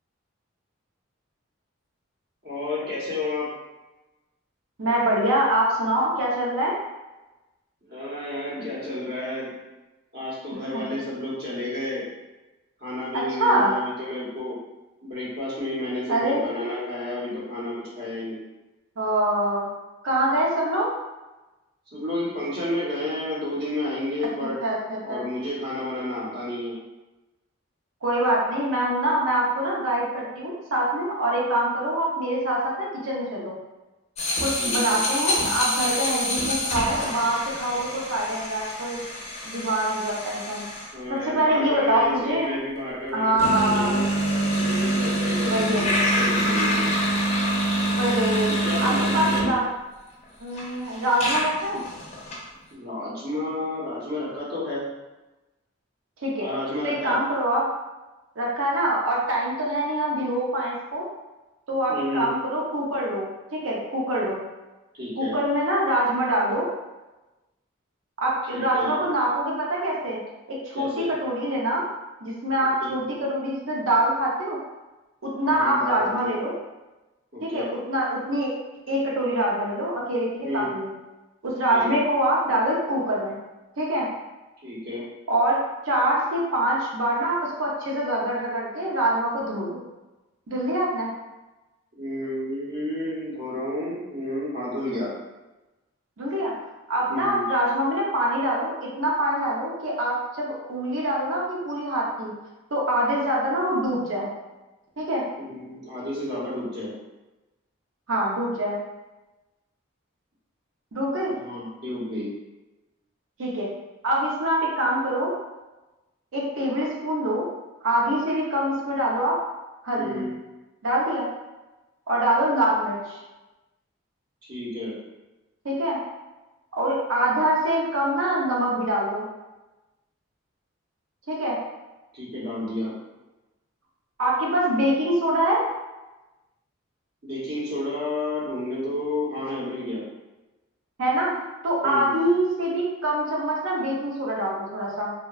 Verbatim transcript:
और कैसे हो आप? मैं बढ़िया। आप सुनाओ क्या चल रहा है। हाँ यार, क्या चल रहा है। आज तो घर वाले सब लोग चले गए। खाना भी नहीं अच्छा। मिला अभी तो मेरे को। ब्रेकफास्ट में ही मैंने सिर्फ अरे। एक बनाना खाया है, अभी तो खाना कुछ खाया ही नहीं। अ, कहाँ गए सब लोग। सब लोग एक फंक्शन में गए हैं, दो दिन में आएंगे अच्छा बट। अच्छा अच्छा और अच्छा। मुझे खाना बनाना आता नहीं है। कोई बात नहीं, मैं हूं ना, मैं आपको ना गाइड करती हूँ साथ में। और एक काम करो, आप मेरे साथ साथ ना किचन में चलो। कुछ बनाते हैं, आप घर पे हेल्दी फूड खाओ, बाहर से खाओगे तो फ्राई एंड राइस तो बीमार हो जाता है इंसान। हाँ सबसे यार, पहले बार ये बार बताओ मुझे। इसलिए मैं भी बाहर का खाना खा रहा हूँ। हाँ। इसलिए चल रही है वही वही वही वही वही वही। क्या आप एक बनाना बात है? बता। हम्म, राजमा रखा है। राजमा। राजमा रखा तो है। ठीक है। हाँ, राजमा तो एक रखा है। काम करो आप। रखा है ना, और टाइम तो है नहीं हम भिगो पाए इसको। तो आप एक हम्म। काम करो, कुकर लो। ठीक है, कुकर लो। ठीक है। कुकर में ना राजमा डाल दो। आप ठीक है। राजमा को नापोगे पता कैसे। एक छोटी कैसे? कटोरी लेना, जिसमें आप ओके। छोटी कटोरी जिसमें दाल खाते हो, उतना हाँ, आप दाल राजमा खाता हूँ। ले लो। ठीक है, ओके। उतना उतनी एक कटोरी राजमा ले लो, अकेले के लिए हम्म। काफी है। उस राजमे ठीक। को आप डालो एक कुकर में। ठीक है। ठीक है। और चार से पांच बार ना आप उसको अच्छे से रगड़ रगड़ के राजमा को धो लो। धुल लिया आपने। हम्म, धो रहा हूँ। हम्म, हाँ, धुल गया। धुल दिया। अब ना आप हम्म। राजमा में ना पानी डालो, इतना पानी डालो कि आप जब उंगली डालो ना अपनी पूरी हाथ की, तो आधे से ज्यादा ना वो डूब जाए। ठीक है। हम्म, आधे से ज्यादा डूब जाए। हाँ, डूब जाए। डूब गई। हाँ, डूब गई। ठीक है। अब इसमें आप एक काम करो, एक टेबल स्पून लो, आधी से भी कम इसमें डालो आप हल्दी। हम्म। डाल दिया। और डालो लाल मिर्च। ठीक है। ठीक है। और आधा से कम ना नमक भी डाल दो। ठीक है। ठीक है, डाल दिया। आपके पास बेकिंग सोडा है। Baking soda. ढूंढने दो। हाँ है, मिल गया। है ना। तो हम्म। आधी से भी कम चम्मच ना बेकिंग सोडा डाल दो थोड़ा सा।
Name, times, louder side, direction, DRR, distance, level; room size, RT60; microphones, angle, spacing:
voice 1, 2.4-3.5 7.8-9.5 10.1-12.1 12.8-14.6 15.0-18.4 21.9-24.6 25.0-26.8 34.6-35.1 40.9-44.0 44.5-46.9 48.5-49.5 52.7-54.8 56.4-57.2 61.9-62.3 64.9-65.4 68.5-69.0 70.7-71.1 72.8-72.9 75.4-76.3 77.3-77.7 80.4-80.7 81.7-82.0 84.6-85.0 92.0-95.1 97.1-97.5 105.4-106.9 111.4-112.3 119.9-120.3 124.5-124.9 132.1-132.9 137.2-140.0 141.8-142.1, left 1 dB, 50° right, -7 dB, 0.9 m, -31 dB
voice 2, 4.8-6.8 10.7-10.8 13.1-13.7 16.1-16.4 19.0-19.7 20.0-20.9 24.4-25.2 28.0-33.6 34.4-39.0 39.5-40.6 41.1-42.5 43.1-44.0 45.4-45.9 47.9-49.7 50.4-51.8 56.2-56.5 56.8-57.7 58.4-61.0 61.7-63.3 63.5-64.4 65.2-66.7 68.2-70.2 70.5-71.8 72.2-74.6 75.2-76.5 77.4-78.5 78.9-80.9 81.4-83.3 83.8-84.1 85.3-85.6 85.9-89.8 90.5-91.1 96.2-96.5 96.9-102.3 102.7-104.3 105.0-105.2 108.1-108.8 110.9-111.3 113.4-113.7 114.0-115.3 116.3-117.5 117.8-119.4 119.8-120.3 120.8-121.2 122.1-123.2 125.6-126.0 126.7-129.3 131.3-131.6 134.2-135.6 141.0-141.3 141.6-145.1, right 1 dB, 75° right, -3 dB, 0.6 m, -24 dB
sound 1, 34.2-40.9 43.4-49.6 50.2-50.3 50.6-52.4, equal, 30° left, 0.4 m, -26 dB
2.8 x 2.2 x 2.3 m, 1.1 s
head